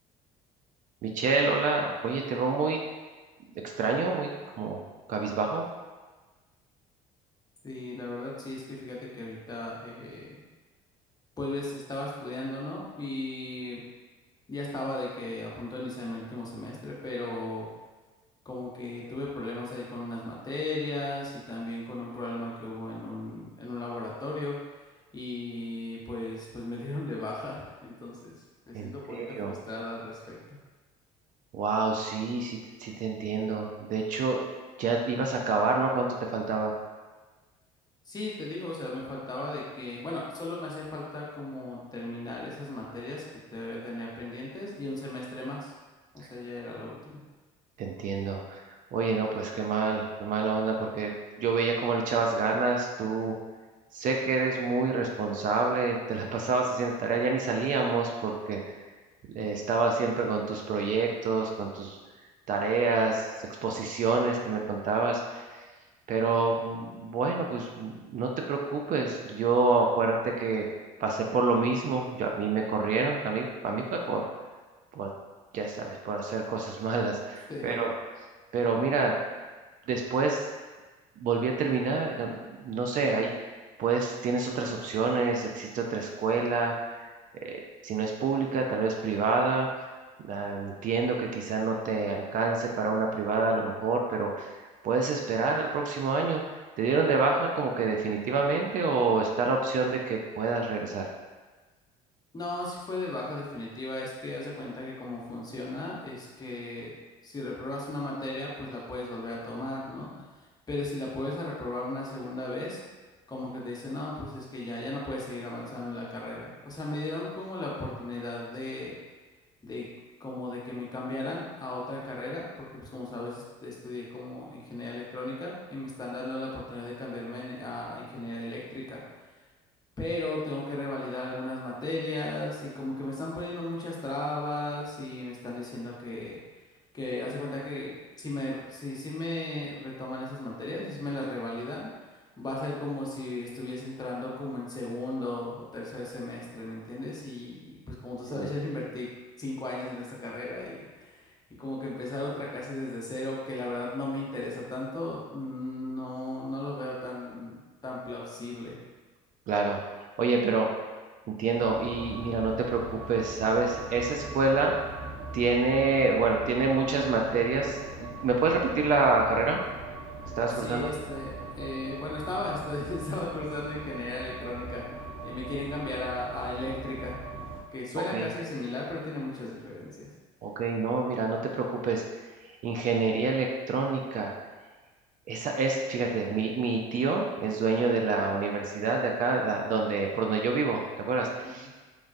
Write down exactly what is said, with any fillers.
Michelle, hola. Oye, te veo muy extraño, muy como cabizbajo. Sí, la verdad sí, es que fíjate que ahorita eh, pues estaba estudiando, ¿no? Y ya estaba de que a punto de iniciar mi último semestre, pero como que tuve problemas ahí con unas materias y también con un problema que hubo en un, en un laboratorio y pues, pues me dieron de baja, entonces me En siento un poquito serio. frustrada al respecto. Wow, sí, sí, sí te entiendo. De hecho, ya ibas a acabar, ¿no? ¿Cuánto te faltaba? Sí, te digo, o sea, me faltaba de que, bueno, solo me hacía falta como terminar esas materias que te- tenía pendientes y un semestre más, o sea, ya era lo último. Te entiendo. Oye, no, pues qué mal, qué mala onda, porque yo veía cómo le echabas ganas. Tú sé que eres muy responsable, te la pasabas haciendo tarea, ya ni salíamos porque eh, estabas siempre con tus proyectos, con tus tareas, exposiciones que me contabas. Pero bueno, pues no te preocupes. Yo acuérdate que pasé por lo mismo. Yo, a mí me corrieron, a mí, a mí fue por, por, ya sabes, por hacer cosas malas. Pero, Sí. pero mira, después volví a terminar. No sé, ahí pues tienes otras opciones, existe otra escuela. Eh, si no es pública, tal vez privada. Ah, entiendo que quizá no te alcance para una privada a lo mejor, pero puedes esperar el próximo año. ¿Te dieron de baja como que definitivamente o está la opción de que puedas regresar? No, sí fue de baja definitiva, es que haz de cuenta que cómo funciona es que si repruebas una materia, pues la puedes volver a tomar, ¿no? Pero si la puedes a reprobar una segunda vez, como que te dicen, no, pues es que ya, ya no puedes seguir avanzando en la carrera. O sea, me dieron como la oportunidad de, de como de que me cambiaran a otra carrera, porque pues como sabes, est- estudié como ingeniería electrónica y me están dando la oportunidad de cambiarme a ingeniería eléctrica, pero tengo que revalidar algunas materias y como que me están poniendo muchas trabas y me están diciendo que, que hace cuenta que si me, si, si me retoman esas materias y si me las revalidan, va a ser como si estuviese entrando como en segundo o tercer semestre, ¿me entiendes? Y pues como tú sabes, ya invertí cinco años en esta carrera y, y como que empezar otra casi desde cero, que la verdad no me interesa tanto, no, no lo veo tan, tan plausible. Claro. Oye, pero entiendo y mira, no te preocupes, ¿sabes? Esa escuela tiene, bueno, tiene muchas materias. ¿Me puedes repetir la carrera que estabas Sí, cursando? este, eh, bueno, estaba, este, estaba cursando ingeniería electrónica y me quieren cambiar a, a eléctrica, que Ok, suena casi similar, pero tiene muchas diferencias. ok, no, mira, no te preocupes. Ingeniería electrónica. Esa es, fíjate, mi, mi tío es dueño de la universidad de acá, la- donde, por donde yo vivo, ¿te acuerdas? Ujú.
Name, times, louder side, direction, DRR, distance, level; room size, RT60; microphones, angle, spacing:
voice 1, 1.0-2.8 3.8-4.3 4.6-4.8 5.1-5.6 28.7-29.6 31.5-34.4 34.8-36.7 47.8-48.6 48.9-51.1 51.4-53.4 53.9-58.6 59.3-62.0 62.5-65.4 66.1-70.7 71.0-74.3 74.9-75.1 75.5-77.9 78.5-79.1 79.9-80.5 81.2-83.3 83.8-86.7 87.4-89.7 90.3-94.5 94.8-96.4 96.8-101.1 148.3-148.5 159.5-159.8 160.2-160.7 161.3-164.7 165.3-169.6 170.4-170.9 178.1-178.3 180.4-182.0 182.6-184.3 185.3-191.7, right 4 dB, 50° right, 1 dB, 0.4 m, -27 dB
voice 2, 7.6-10.4 11.4-13.8 14.5-17.7 18.4-24.8 25.1-30.6 38.1-45.7 46.1-47.2 77.5-77.8 102.3-106.9 107.2-112.8 113.3-118.9 119.6-119.9 120.2-129.2 130.0-136.4 136.9-149.1 149.4-158.8 170.6-174.9 175.2-177.2 177.7-180.1 191.4-191.7, left 2 dB, 25° left, -4 dB, 0.8 m, -36 dB
sound 1, 161.6-177.6, right 3 dB, 35° right, 1.0 m, -40 dB
3.1 x 2.2 x 2.5 m, 1.3 s
hypercardioid pair, 70°, 17 cm